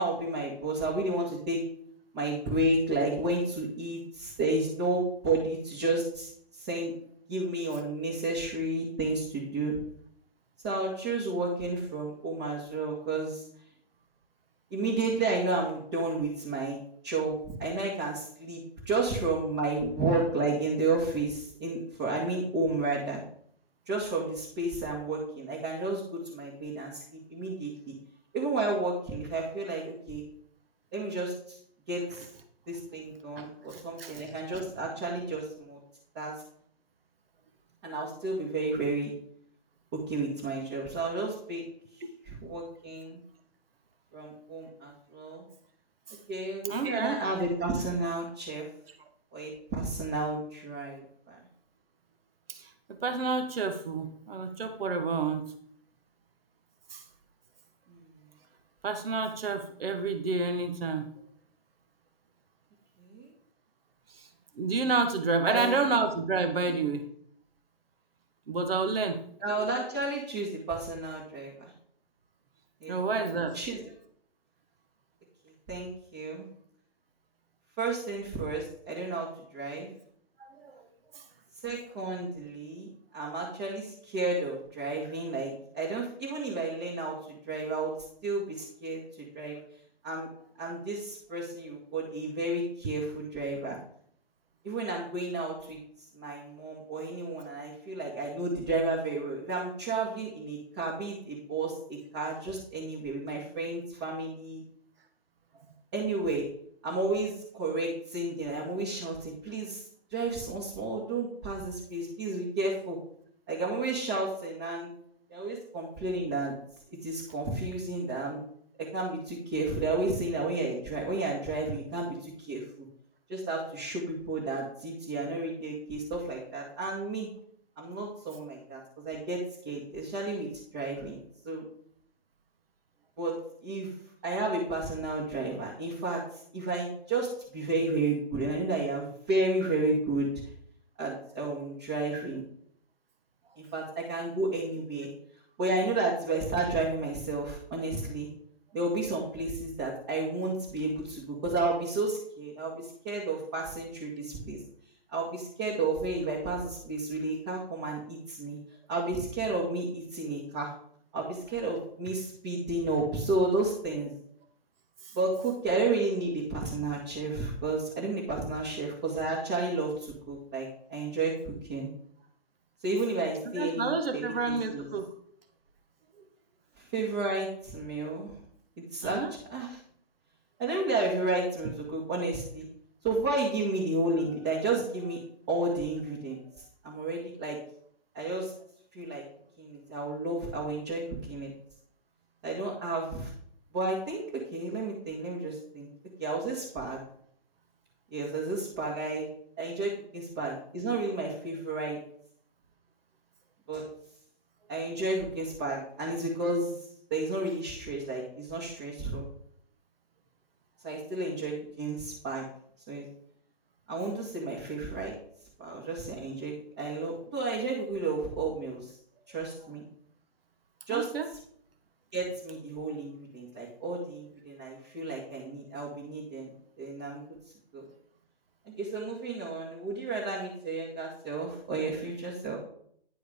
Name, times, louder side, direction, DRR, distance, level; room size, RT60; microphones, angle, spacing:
voice 1, 0.0-1.6 2.1-6.9 7.3-9.8 10.6-13.5 14.7-18.6 18.9-23.2 23.9-27.9 28.3-30.2 30.9-31.6 31.9-32.3 32.7-35.8 36.2-36.3 37.8-39.1 39.9-41.6 41.9-43.2 44.1-45.5 46.3-48.7 49.3-51.4 57.9-58.1 63.0-63.3 65.5-65.9 66.7-66.8 69.4-71.7 72.8-73.2 73.5-73.8 75.7-76.5 77.8-79.9 81.6-82.9 83.1-87.9 88.2-89.0 89.3-89.6 90.0-90.3 90.6-93.8 94.6-95.8 96.1-104.6 105.9-106.5 106.8-109.8 110.1-113.0 113.5-114.9 115.3-116.6 117.0-118.4 118.8-122.9 123.3-127.3 127.8-129.4 129.6-131.2 131.5-131.7 133.2-133.9 134.2-140.3 141.0-142.4 143.6-145.1 145.6-148.3 148.7-154.6 155.1-158.6 158.9-160.7 161.1-164.1 165.1-171.9 172.8-174.9 176.8-178.3 178.9-179.2 179.5-179.8 180.6-182.7 183.0-185.2 185.5-186.4 186.8-187.6 188.1-188.5 188.9-189.2 189.6-191.5 192.4-193.3 193.7-195.9 196.2-197.0 198.1-199.3 199.6-202.0 203.7-203.9 204.7-209.3 210.8-212.5 212.9-213.1 213.9-215.2 215.6-219.0 219.3-219.9 220.9-221.1 222.1-227.2 227.7-227.8 228.7-232.6, right 2 dB, 30° right, -4 dB, 2.0 m, -32 dB
voice 2, 33.4-34.2 46.1-46.2 46.7-47.2 52.5-55.4 56.9-57.0 58.8-61.1 64.1-64.3 64.6-67.0 68.5-69.2 72.9-73.6 80.4-80.9 81.1-81.2 165.0-165.1 173.6-175.1 179.0-179.3 220.9-221.3, right 4 dB, 65° right, 8 dB, 1.2 m, -30 dB
10.0 x 4.6 x 5.1 m, 0.64 s
figure-of-eight pair, 145°, 31 cm